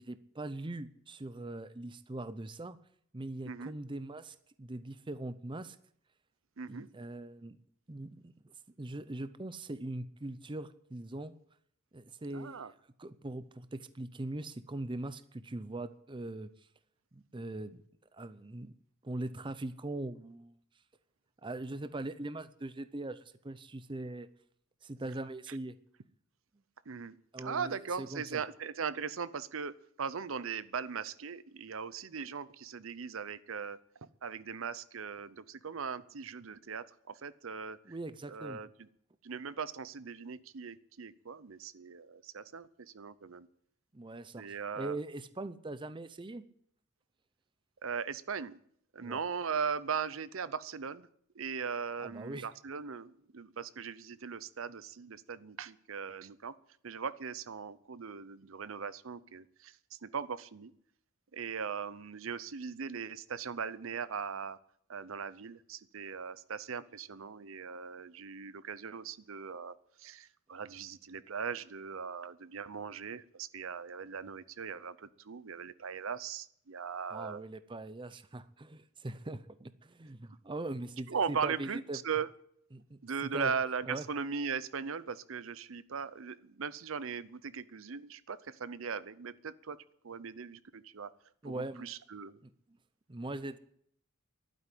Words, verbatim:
J'ai pas lu sur euh, l'histoire de ça, mais il y a Mhm, comme des masques, des différentes masques. Il- mhm. euh, je, je pense que c'est une culture qu'ils ont. Euh, C'est Ah, pour, pour t'expliquer mieux, c'est comme des masques que tu vois euh, euh, à- dans les trafiquants. Ou- ah, je sais pas, les, les masques de G T A, je sais pas si tu sais, si t'as jamais essayé. mhm. Ah, Ah, ou d'accord, c'est c'est comme c'est ça. c'est- c'est intéressant parce que, par exemple, dans des bals masqués, il y a aussi des gens qui se déguisent avec, euh, avec des masques. euh, donc, c'est comme un petit jeu de théâtre. En fait, euh, Oui, exactement. euh, tu, tu n'es même pas censé deviner qui est, qui est quoi, mais c'est euh, c'est assez impressionnant quand même. Ouais, ça. Et euh, Et Espagne, t'as jamais essayé? euh, Espagne, Ouais. non, euh, ben, j'ai été à Barcelone. Et Ah bah euh, oui. Barcelone, euh, parce que j'ai visité le stade aussi, le stade mythique euh, Nou Camp. Mais je vois que c'est en cours de, de rénovation, que ce n'est pas encore fini. Et euh, j'ai aussi visité les stations balnéaires à, à- dans la ville. C'était euh, c'était assez impressionnant et euh, j'ai eu l'occasion aussi de euh, voilà de visiter les plages, de euh, de bien manger parce qu'il y, a- il y avait de la nourriture, il y avait un peu de tout. Il y avait les paellas, il y Ah a. oui, les paellas. C'est- Ah ouais, mais Tu c'est peux en c'est pas parler plus visité. euh, de, Si de t'as- la, la Ouais. gastronomie espagnole parce que je suis pas, je- même si j'en ai goûté quelques-unes, je suis pas très familier avec. Mais peut-être toi, tu pourrais m'aider vu que tu as beaucoup Ouais. plus de. Moi, j'ai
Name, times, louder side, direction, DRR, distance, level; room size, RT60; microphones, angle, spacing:
voice 1, 0.0-2.8 3.1-5.8 6.7-7.6 7.9-11.4 11.9-12.7 13.0-16.5 17.1-17.8 18.1-18.7 19.0-20.5 21.4-24.3 24.8-25.8 27.3-28.4 37.8-38.6 43.9-46.4 49.0-49.2 52.0-52.5 77.1-82.0 82.7-83.5 83.9-84.1 91.4-91.9 92.4-92.5 93.1-93.6, right 2 dB, 25° right, 13 dB, 0.6 m, -41 dB
voice 2, 6.6-6.9 12.3-12.7 25.5-25.6 26.9-33.8 34.2-37.8 38.3-38.7 39.2-43.5 44.4-45.0 47.8-48.6 48.9-51.1 51.3-56.5 56.8-59.8 60.0-60.7 61.3-64.6 64.9-77.4 81.1-82.3 83.0-89.8 90.0-91.1 91.4-92.4, right 6 dB, 65° right, 16 dB, 0.7 m, -39 dB
12.0 x 9.4 x 10.0 m, 0.67 s
head